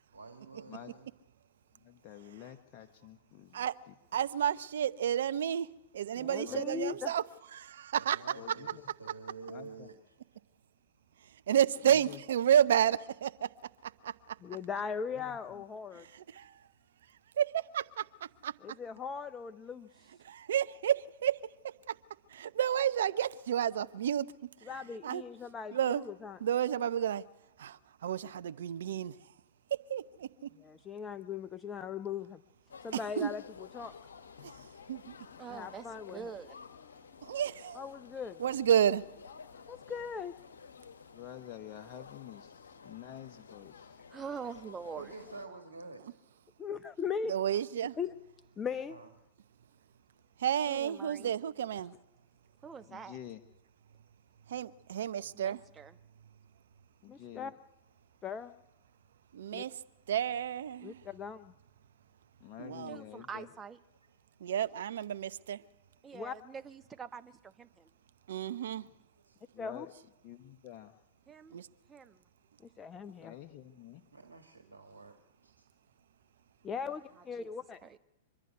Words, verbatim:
Magda, you like catching cruise. I, that's my shit. It ain't me. Is anybody sure of yourself? And it stink real bad. The diarrhea or hard? Is it hard or loose? The way I get you as a mute. Probably eating somebody's food, huh? The way somebody be like, I wish I had a green bean. Yeah, she ain't got green because she gotta remove him. Somebody gotta let people talk. Oh, have that's fun good. With oh, what's good? What's good? What's good? Brother, you're having this nice voice. Oh, Lord. Me? Louisa? Me? Hey, hey who's this? Who came in? Who was that? Yeah. Hey, hey, Mister. Mister. Mister. Sir. Mister. Mister Gone. Dude from Eyesight. Yep, I remember Mister. Yeah, what nigga used to go by Mister Him Him. Mm-hmm. Mister who? Him. Mister Him. Mister Him Him. Can you hear me? Man, that shit don't work. Yeah, we can oh, hear Jesus you. What?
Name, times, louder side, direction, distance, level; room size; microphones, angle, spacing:
voice 1, 0.1-1.1 3.0-3.1 8.0-10.2 45.0-46.1 48.9-49.1 64.5-64.6 69.2-69.5 72.0-72.1 74.1-75.2 75.4-75.6 77.4-77.5, right 3 dB, 90° right, 1.8 m, -49 dB
voice 2, 1.8-3.9 6.5-6.7 8.3-8.9 9.5-9.9 11.8-12.2 15.1-15.6 41.1-44.0 52.9-53.4 57.0-57.5 62.4-63.5 68.8-68.9 69.5-69.9 70.2-71.0 73.2-74.0, left 11 dB, 40° left, 1.1 m, -49 dB
voice 3, 4.1-5.7 5.9-7.2 7.5-8.2 8.5-8.6 11.5-13.5 13.8-14.1 16.3-16.5 17.4-18.0 18.4-18.5 20.2-21.4 21.6-21.9 22.3-24.3 25.0-25.2 25.7-26.0 26.4-27.2 27.6-29.2 29.9-30.3 33.2-33.3 34.4-34.5 34.9-35.2 37.2-37.8 38.4-39.0 47.3-47.9 50.4-51.9 54.5-55.6 59.3-59.7 60.1-61.0 62.6-63.0 64.4-65.6 68.3-68.8 71.5-71.7, right 9 dB, 65° right, 0.7 m, -30 dB
voice 4, 6.2-7.1 14.4-16.1 18.6-19.9 24.6-26.4 30.6-32.4 32.8-33.9 35.5-36.3 37.7-38.4 39.7-40.4 46.6-47.3 48.0-48.2 48.6-49.0 57.1-57.5 58.2-58.6 59.5-59.7 60.8-61.5 66.1-66.4 69.6-69.9 72.8-73.3 76.6-77.8, left 6 dB, 20° left, 0.7 m, -39 dB
sound 1, 32.7-45.5, left 6 dB, 75° left, 1.3 m, -52 dB
voice 5, 35.4-36.6 44.1-45.1 50.7-51.3 52.6-53.2 55.3-56.0 62.9-63.8 66.0-67.9 71.3-71.6 71.9-72.3 77.4-77.5 77.8-78.0, right 6 dB, 20° right, 1.1 m, -45 dB
24.5 x 11.0 x 9.8 m
figure-of-eight pair, 100°, 0 cm